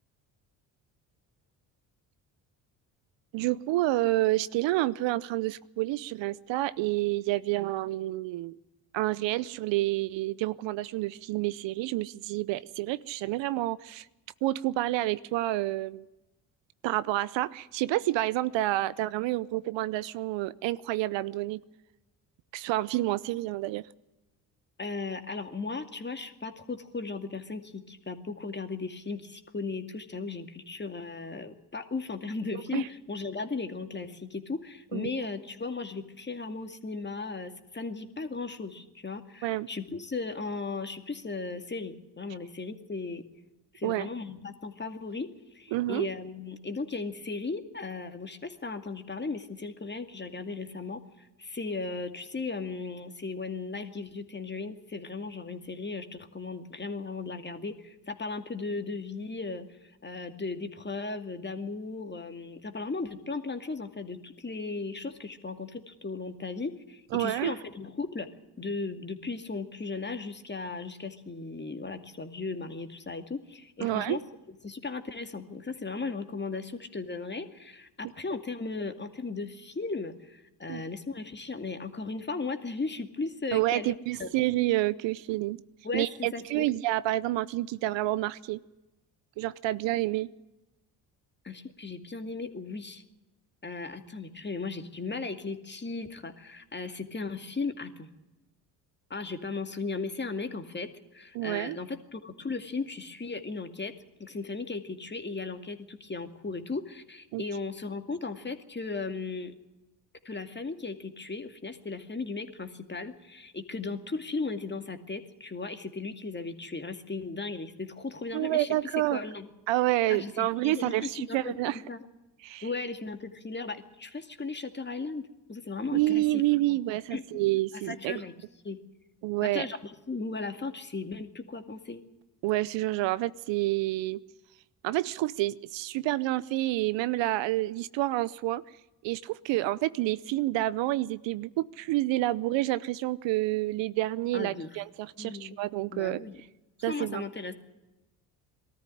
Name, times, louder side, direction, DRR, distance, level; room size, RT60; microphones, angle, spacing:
voice 1, 3.3-8.6 8.9-14.1 14.4-16.0 16.8-21.6 22.5-23.8 32.7-32.9 34.9-35.1 39.4-39.7 43.8-44.1 45.7-46.1 67.1-67.5 73.8-74.2 78.0-78.1 80.7-80.8 83.5-85.6 85.9-88.6 89.4-90.3 101.3-101.8 107.3-107.4 118.3-119.2 119.7-121.8 122.4-122.6 125.9-128.2 129.2-129.7 132.4-134.2 134.8-138.6 139.0-146.2 146.8-147.2, right 17 dB, 70° right, 17 dB, 0.7 m, -29 dB
voice 2, 24.8-43.2 43.7-45.3 45.5-68.3 68.6-74.2 74.6-84.3 85.8-86.1 86.3-86.7 91.4-93.0 93.6-98.1 99.1-100.9 101.1-103.9 104.2-109.5 110.2-118.8 119.1-119.5 120.1-122.0 122.6-126.4 126.7-126.8 127.1-127.2 127.9-128.3 128.6-128.8 129.4-132.0 144.3-144.7 145.2-145.6 145.9-146.4 146.9-147.5, left 3 dB, 25° left, 7 dB, 2.3 m, -36 dB
19.5 x 13.5 x 9.9 m, 0.99 s
supercardioid pair, 65°, 46 cm